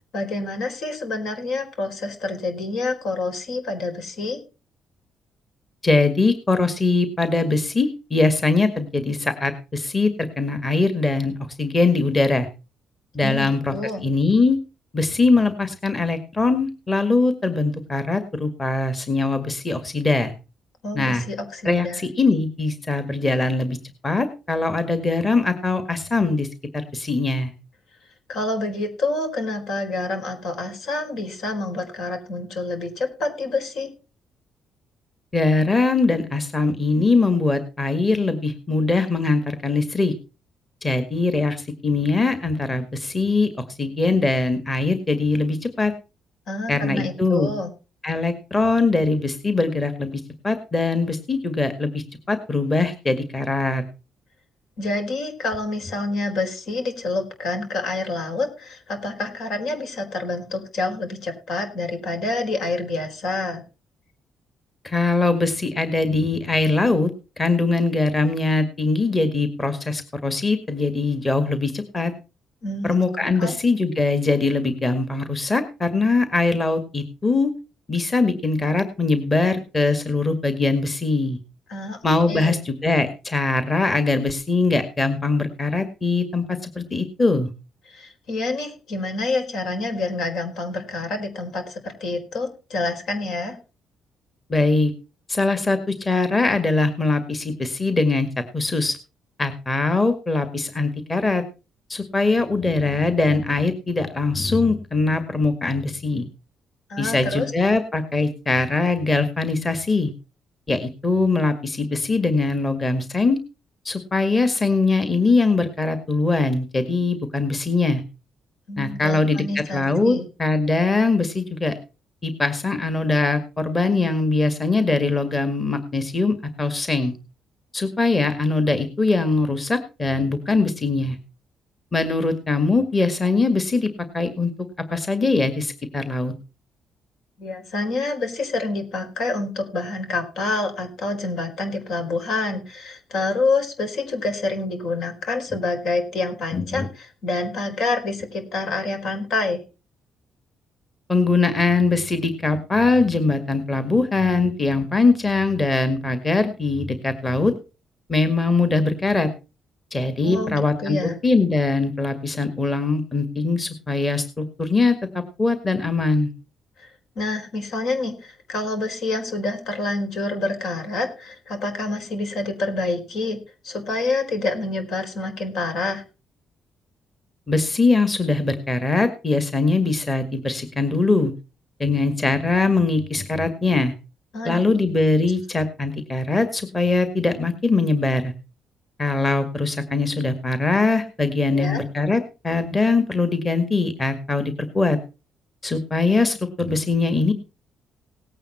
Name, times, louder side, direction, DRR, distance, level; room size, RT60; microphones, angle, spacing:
voice 1, 0.1-4.4 13.2-14.0 20.8-22.0 28.3-33.9 46.5-47.7 54.8-63.6 72.6-73.0 73.4-73.6 81.7-82.0 82.3-82.6 87.9-93.6 106.9-107.5 118.7-120.3 137.4-149.6 160.2-161.2 166.8-173.4 173.6-176.0 184.3-184.6 191.5-191.8, left 3 dB, 75° left, 6 dB, 4.7 m, -27 dB
voice 2, 5.8-11.3 11.6-12.5 13.1-14.6 14.9-20.3 20.9-21.2 21.7-23.8 24.0-26.5 26.7-27.5 35.3-40.1 40.8-43.5 43.8-45.9 46.7-47.5 48.0-53.8 64.8-67.1 67.4-72.1 72.8-77.5 77.9-81.4 82.0-87.5 94.5-94.9 95.3-98.3 98.5-99.0 99.4-101.4 101.9-106.3 107.0-110.1 110.7-113.4 113.9-118.0 118.8-121.7 122.2-127.1 127.7-131.2 131.9-134.5 134.9-136.3 146.5-146.9 151.1-157.5 158.1-159.3 159.9-166.3 177.5-181.3 181.8-183.9 184.5-188.3 189.0-195.0 195.6-197.3, left 3 dB, 25° left, 9 dB, 2.0 m, -22 dB
18.0 x 8.9 x 4.4 m, 0.32 s
cardioid pair, 90°, 0 cm